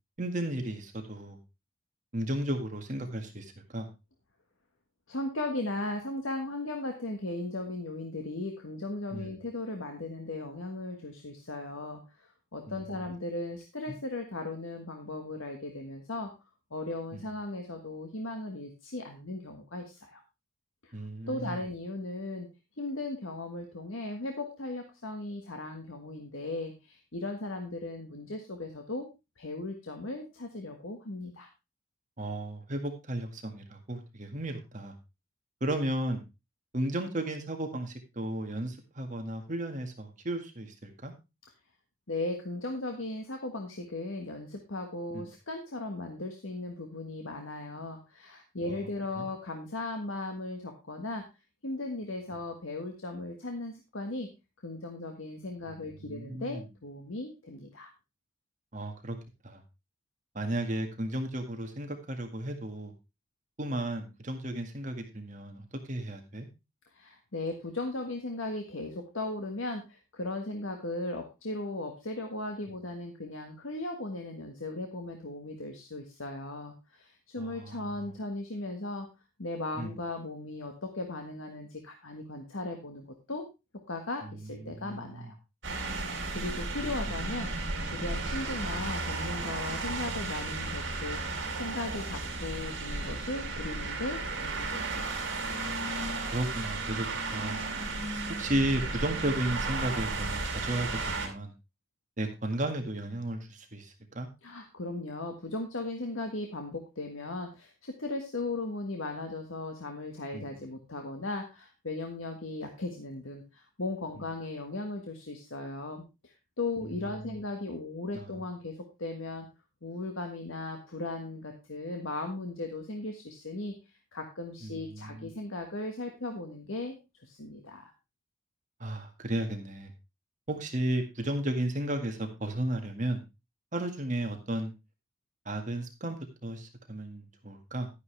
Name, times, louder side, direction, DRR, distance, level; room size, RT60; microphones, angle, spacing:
voice 1, 0.2-1.4 2.1-3.9 9.1-9.4 12.7-12.8 13.9-14.0 17.1-17.3 20.9-21.6 32.2-35.0 35.6-36.2 36.7-41.1 45.1-45.3 49.2-49.3 55.7-56.6 58.7-59.2 59.4-59.6 60.4-62.9 63.6-66.5 77.4-78.1 79.8-79.9 84.2-85.3 95.5-96.0 96.3-97.6 98.3-101.5 102.2-104.3 110.3-110.5 116.8-117.3 118.1-118.4 124.6-125.3 128.8-129.9 130.5-133.2 133.7-134.7 135.5-137.9, right 1 dB, 35° right, 4 dB, 1.8 m, -34 dB
voice 2, 5.1-16.3 16.7-20.2 20.8-20.9 21.3-22.5 22.8-29.1 29.4-31.5 42.1-51.2 51.6-54.3 54.6-57.9 66.9-79.1 79.4-83.4 83.9-85.4 85.9-86.0 86.3-87.5 87.8-95.4 104.4-119.5 119.8-127.0 127.2-127.9, left 2 dB, 75° left, 3 dB, 1.5 m, -37 dB
sound 1, 85.6-101.3, right 3 dB, 60° right, 3.5 m, -34 dB
11.5 x 9.6 x 3.3 m, 0.26 s
head